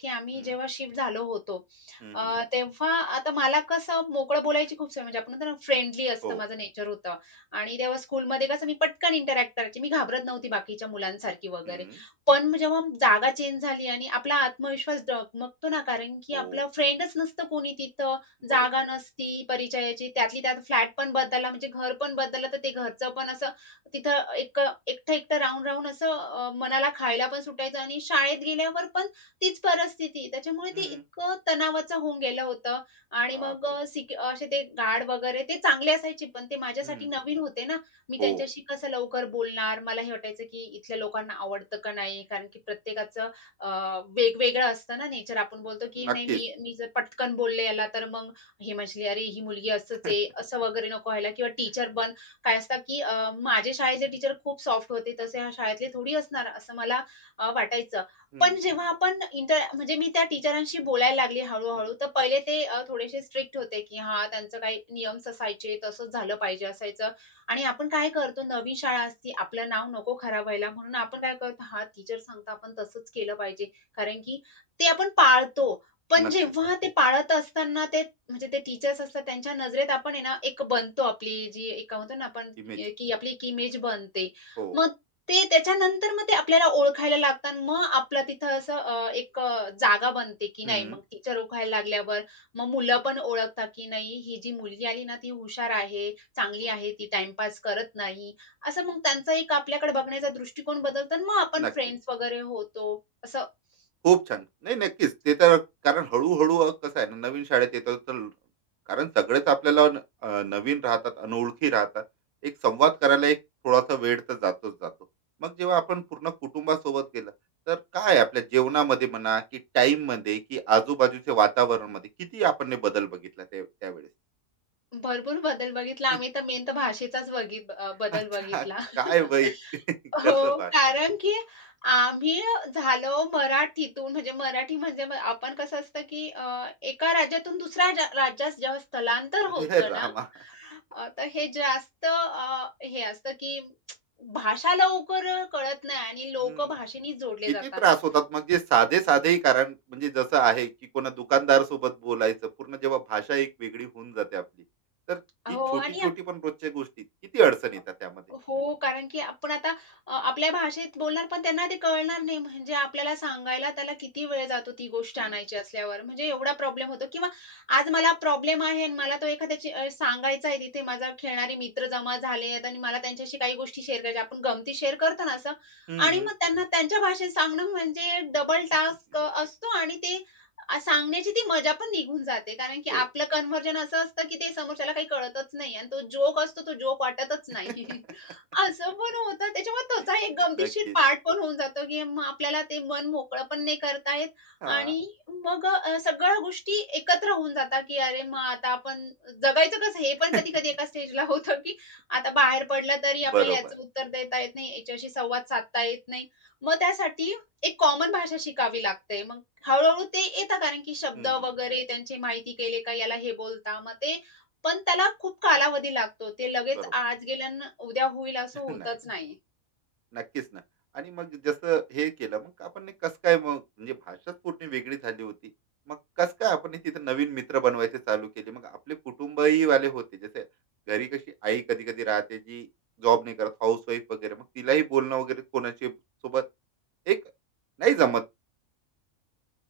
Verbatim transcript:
की आम्ही हं, जेव्हा शिफ्ट झालो होतो, हं, हं. अ, तेव्हा आता मला कसं मोकळं बोलायची खूप सवय म्हणजे आपण म्हणतो ना फ्रेंडली हो. असतं माझं नेचर होतं आणि तेव्हा स्कूलमध्ये कसं मी पटकन इंटरॅक्ट करायची. मी घाबरत नव्हती बाकीच्या मुलांसारखी वगैरे. हं. पण मग जेव्हा जागा चेंज झाली आणि आपला आत्मविश्वास डगमगतो ना, कारण की हो. आपलं फ्रेंडच नसतं कोणी तिथं, जागा बरोबर. नसती परिचयाची. त्यातली त्यात फ्लॅट पण बदलला म्हणजे घर पण बदललं, तर ते घरचं पण असं तिथं एक एकटं-एकटं राहून-राहून असं अ, मनाला खायला पण सुटायचं आणि शाळेत गेल्यावर पण तीच परिस्थिती. त्याच्यामुळे ते हं. इतकं तणावाचं होऊन गेलं होतं आणि मग बापरे! अ, सिक असे ते गार्ड वगैरे ते चांगले असायचे, पण ते माझ्यासाठी हं. नवीन होते ना. मी हो. त्यांच्याशी कसं लवकर बोलणार? मला हे वाटायचं, की इथल्या लोकांना आवडतं का नाही? कारण की प्रत्येकाचं अ, वेगवेगळं असतं ना नेचर. आपण बोलतो, की नाही नक्कीच. मी मी जर पटकन बोलले याला, तर मग ही म्हणशील, "अरे, ही मुलगी असंच आहे." असं वगैरे नको व्हायला किंवा टीचर पण काय असतं, की अ, माझे शाळेचे टीचर खूप सॉफ्ट होते, तसे ह्या शाळेतले थोडी असणार असं मला अ, वाटायचं. हं, पण जेव्हा आपण इंटर म्हणजे मी त्या टीचरांशी बोलायला लागली हं. हळू-हळू, तर पहिले ते अ, थोडेसे स्ट्रिक्ट होते, की हां, त्यांचं काही नियम्स असायचे, तसंच झालं पाहिजे असायचं. आणि आपण काय करतो, नवीन शाळा असती, आपलं नाव नको खराब व्हायला म्हणून आपण काय करतो, हां, टीचर सांगतात आपण तसंच केलं पाहिजे. कारण की ते आपण पाळतो. पण नक्कीच. जेव्हा ते पाळत असताना ते म्हणजे ते टीचर्स असतात त्यांच्या नजरेत आपण आहे ना, एक बनतो आपली जी एक म्हणतो ना आपण, इमेज. की आपली एक इमेज बनते. हो. मग ते त्याच्यानंतर मग ते आपल्याला ओळखायला लागतात. मग आपलं तिथं असं अ, एक अ, जागा बनते, की नाही हं. मग टीचर ओळखायला लागल्यावर मग मुलं पण ओळखतात, की नाही ही जी मुलगी आली ना ती हुशार आहे, चांगली वा. आहे, ती टाईमपास करत नाही. असं मग त्यांचा एक आपल्याकडे बघण्याचा दृष्टिकोन बदलतो आणि मग आपण नक्कीच. फ्रेंड्स वगैरे होतो. असं खूप छान. नाही, नक्कीच. ते तर कारण हळू-हळू अ, कसं आहे ना, नवीन शाळेत येतात तर कारण सगळेच आपल्याला न अ, नवीन राहतात, अनोळखी राहतात. एक संवाद करायला एक थोडासा वेळ तर जातोच जातो. मग जेव्हा आपण पूर्ण कुटुंबासोबत गेलं, तर काय आपल्या जेवणामध्ये म्हणा, की टाईममध्ये, की आजूबाजूच्या वातावरणामध्ये किती आपण ने बदल बघितला त्या त्यावेळेस? भरपूर बदल बघितला आम्ही तर मेन तर भाषेचाच बघित अ, बदल अच्छा. बघितला. काय बाई कसं हो, भाषा? कारण की आम्ही झालो मराठीतून म्हणजे मराठी म्हणजे मग आपण कसं असतं, की अ, एका राज्यातून दुसऱ्या रा राज्यात जेव्हा स्थलांतर अरे होतं ना, रामा! अ, तर हे जास्त अ, हे असतं, की भाषा लवकर कळत नाही आणि लोकं हं. भाषेनीच जोडले किती जातात ना. त्रास होतात मग जे साधे साधेही कारण म्हणजे जसं आहे की कोणा दुकानदार सोबत बोलायचं पूर्ण जेव्हा भाषा एक वेगळी होऊन जाते आपली तर ही हो छोटी आणि छोटी पण रोजच्या गोष्टी किती अडचण येतात त्यामध्ये. हो, कारण की आपण आता अ, आपल्या भाषेत बोलणार, पण त्यांना ते कळणार नाही. म्हणजे आपल्याला सांगायला त्याला किती वेळ जातो ती गोष्ट हम्म, आणायची असल्यावर. म्हणजे एवढा प्रॉब्लेम होतो किंवा आज मला प्रॉब्लेम आहे आणि मला तो एखाद्याची अ, सांगायचा आहे. तिथे माझा खेळणारे मित्र जमा झाले आहेत आणि मला त्यांच्याशी काही गोष्टी शेअर करायच्या. आपण गमती शेअर करतो ना असं हम्म, आणि हम्म. मग त्यांना त्यांच्या भाषेत सांगणं म्हणजे डबल टास्क असतो आणि ते अ, सांगण्याची ती मजा पण निघून जाते. कारण की हो. आपलं कन्व्हर्जन असं असतं, की ते समोरच्याला काही कळतच नाही आणि तो जोक असतो, तो जोक वाटतच नाही. असं पण होतं. त्याच्यामुळे त्याचा एक गमतीशीर नक्कीच. पार्ट पण होऊन जातो, की मग आपल्याला ते मन मोकळं पण नाही करता येत हा. आणि मग अ, सगळ्या गोष्टी एकत्र होऊन जातात, की अरे मग आता आपण जगायचं कसं? हे पण कधी-कधी एका स्टेजला होतं, की आता बाहेर पडलं तरी आपल्याला बरोबर. याचं उत्तर देता येत नाही, याच्याशी संवाद साधता येत नाही. मग त्यासाठी एक कॉमन भाषा शिकावी लागते. मग हळू ते येतं कारण की शब्द हम्म, हम्म. वगैरे त्यांची माहिती केले का याला हे बोलता. मग ते पण त्याला खूप कालावधी लागतो. ते लगेच बरोबर. आज गेलं न उद्या होईल असं होतच नाही. नाही. नक्कीच ना. आणि मग जसं हे केलं, मग आपण हे कसं काय मग म्हणजे भाषाच पूर्ण वेगळी झाली होती. मग कसं काय आपण हे तिथे नवीन मित्र बनवायचे चालू केले? मग आपले कुटुंबही वाले होते. जसे घरी कशी आई कधी-कधी राहते, जी जॉब नाही करत, हाउसवाईफ वगैरे. मग तिलाही बोलणं वगैरे कोणाशी सोबत एक नाही जमत.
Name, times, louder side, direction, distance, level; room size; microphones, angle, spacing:
voice 1, 0.0-24.7 25.1-32.8 33.1-37.8 38.1-58.0 58.4-72.9 73.1-73.7 74.0-75.8 76.1-84.9 85.3-103.0 103.2-103.5 124.9-129.1 129.4-129.5 130.1-140.1 140.4-143.7 144.2-147.9 155.5-156.1 158.3-180.2 180.7-194.3 194.7-203.6 204.0-206.3 206.6-214.4 214.6-219.3, left 2 dB, 55° left, 0.4 m, -28 dB
voice 2, 2.0-2.4 6.2-6.4 11.7-12.0 16.3-16.6 30.7-31.0 33.3-33.5 36.8-37.1 38.2-38.4 46.0-46.4 50.0-50.1 58.3-58.4 76.2-76.3 82.6-82.8 84.6-84.8 90.6-91.0 101.6-101.7 104.0-108.3 108.9-112.0 112.4-113.4 113.6-114.9 115.4-117.3 117.7-119.4 119.7-123.2 123.5-124.1 128.1-128.6 129.0-129.5 130.2-130.7 139.6-140.3 146.4-146.6 147.5-154.4 155.1-155.2 155.5-156.9 157.3-158.2 165.2-165.3 175.9-176.2 182.9-183.0 187.7-187.8 190.6-190.9 194.6-194.9 203.3-203.7 211.2-211.3 216.8-216.9 218.7-218.9 220.1-220.6 220.9-224.2 224.4-225.3 225.9-230.4 230.9-232.7 233.0-235.9 236.2-236.4 237.1-237.2 237.8-238.2, right 9 dB, 85° right, 1.2 m, -26 dB
3.8 x 3.1 x 3.1 m
omnidirectional pair, 1.5 m